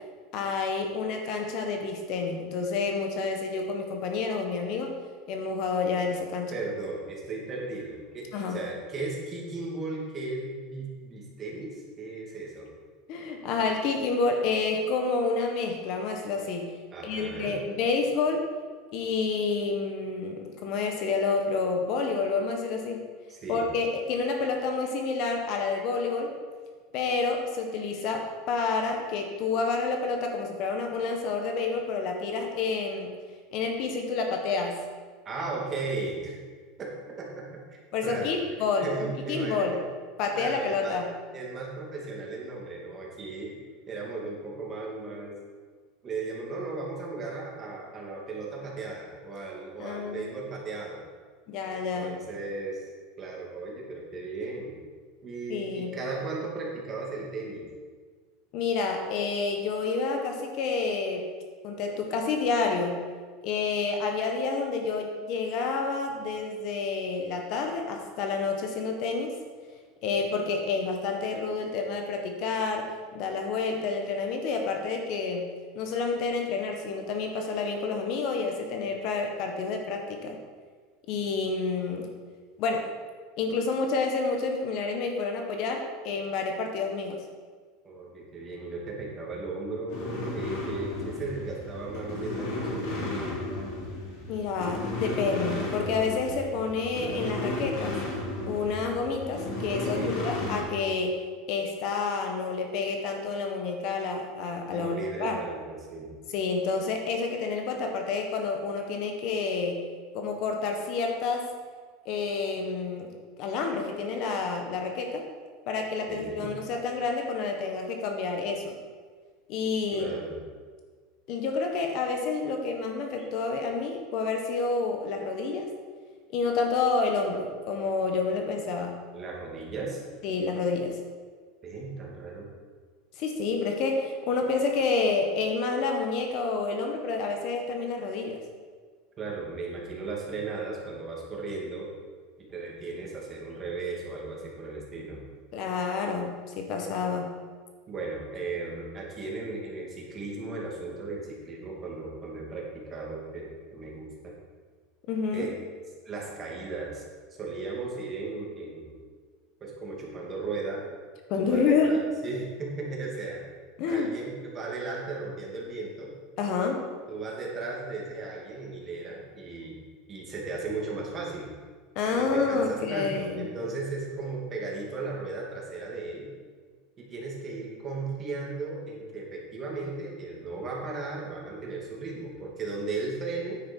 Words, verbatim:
hay una cancha de beach tenis. Entonces, muchas veces yo con mis compañeros o mis amigos hemos jugado ya en esa cancha. Perdón, estoy perdido. ¿Qué- O Ajá. sea, ¿qué es kicking ball? ¿Qué es bis- bistenis? ¿Qué es eso? Ajá, el kicking ball es como una mezcla, vamos a decirlo así, Ajá. entre béisbol y, mm, ¿cómo sería el otro? Voleibol, vamos a decirlo así. Sí. Porque tiene una pelota muy similar a la de voleibol, pero se utiliza para que tú agarres la pelota como si fuera una- un lanzador de béisbol, pero la tiras en, en el piso y tú la pateas. Ah, ok. Por eso kickball, un Es kicking más, ball, patea la claro, es más, pelota. es más profesional el nombre, ¿no? Aquí éramos un poco más, más, le decíamos, no, no, vamos a jugar a, a- a la pelota pateada o al, o al Ah, béisbol pateado. ya, ya. Entonces, claro, oye, pero qué bien. ¿Y, y Sí. cada cuánto practicabas el tenis? Mira, eh, yo iba casi que, ponte tú, casi diario. Eh, había días donde yo llegaba desde la tarde hasta la noche haciendo tenis, eh, porque es bastante rudo el tema de practicar, dar las vueltas, el entrenamiento, y aparte de que no solamente era entrenar, sino también pasarla bien con los amigos y a veces tener pra- partidos de práctica. Y mm, bueno, incluso muchas veces muchos de mis familiares me fueron a apoyar en varios partidos míos. Oye, qué bien, y no te afectaba el hombro, que, que, que se desgastaba más de tanto tenis. Mira, depende, porque a veces se pone en las raquetas unas gomitas que eso ayuda a que esta no le pegue tanto en la muñeca a la, a, a la hora de Dolida el jugar. hombro, sí. Sí, entonces eso hay que tener en cuenta, aparte de cuando uno tiene que como cortar ciertas eh, alambres que tiene la, la raqueta para que la tensión no Sí, sea tan grande cuando le tengas que cambiar eso. Y claro. yo creo que a veces lo que más me afectó a, ve- a mí puede haber sido las rodillas y no tanto el hombro, como yo me lo pensaba. Las rodillas, Sí, las rodillas. eh, tan raro. Sí, sí, pero es que uno piensa que es más la muñeca o el hombro, pero a veces es también las rodillas. Claro, me imagino las frenadas cuando vas corriendo y te detienes a hacer un revés o algo así por el estilo. Claro, sí pasaba. Bueno, eh, aquí en el, en el ciclismo, el asunto del ciclismo, cuando, cuando he practicado, que me gusta, eh, Ujú. las caídas. Solíamos ir en, en, pues como chupando rueda, Cuando uno rueda. detrás, sí. O sea, alguien va adelante rompiendo el viento. Ajá. Tú vas detrás de ese alguien en hilera y, y se te hace mucho más fácil. No te Ah, ok. cansas tanto. Entonces es como pegadito a la rueda trasera de él y tienes que ir confiando en que efectivamente él no va a parar, va a mantener su ritmo, porque donde él frene,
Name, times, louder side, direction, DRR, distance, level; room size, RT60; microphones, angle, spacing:
voice 1, 0.3-4.9 5.3-6.5 8.3-8.6 13.1-16.7 17.0-18.5 18.9-23.0 23.5-26.3 26.9-33.1 33.5-34.8 37.9-39.8 40.2-41.1 49.8-50.2 51.5-52.2 55.5-56.0 58.5-61.2 61.6-63.0 63.4-69.3 70.0-75.5 75.7-80.4 81.1-82.1 82.6-82.9 83.4-87.2 94.3-98.0 98.5-101.2 101.5-105.4 106.3-109.8 110.1-111.5 112.0-113.1 113.4-115.2 115.7-118.7 119.5-120.1 121.3-125.7 126.3-129.0 130.2-131.0 133.2-138.4 145.5-147.3 155.1-155.5 161.3-162.0 163.8-164.1 166.4-166.8 171.9-173.5, left 4 dB, 50° left, 3 dB, 1.5 m, -29 dB
voice 2, 6.5-12.7 16.9-17.6 23.3-23.7 35.2-36.4 36.8-36.9 37.2-38.4 38.8-39.7 40.3-41.0 41.3-43.5 43.9-45.3 46.0-51.0 51.7-52.8 53.2-54.8 55.2-57.7 87.8-93.5 100.0-100.2 104.7-106.1 108.4-108.5 116.1-116.5 119.9-120.4 129.1-130.0 131.6-132.5 139.2-141.9 142.4-145.2 147.9-154.3 155.3-155.6 156.0-157.0 157.4-158.9 159.6-160.8 161.4-163.4 163.9-166.1 167.1-169.8 170.1-171.5 172.1-176.3 177.0-183.6, right 3 dB, 25° right, -2 dB, 2.5 m, -36 dB
sound 1, 89.9-100.6, left 2 dB, 70° left, 3.6 m, -34 dB
9.6 x 9.1 x 4.7 m, 1.5 s
supercardioid pair, 150°, 0 cm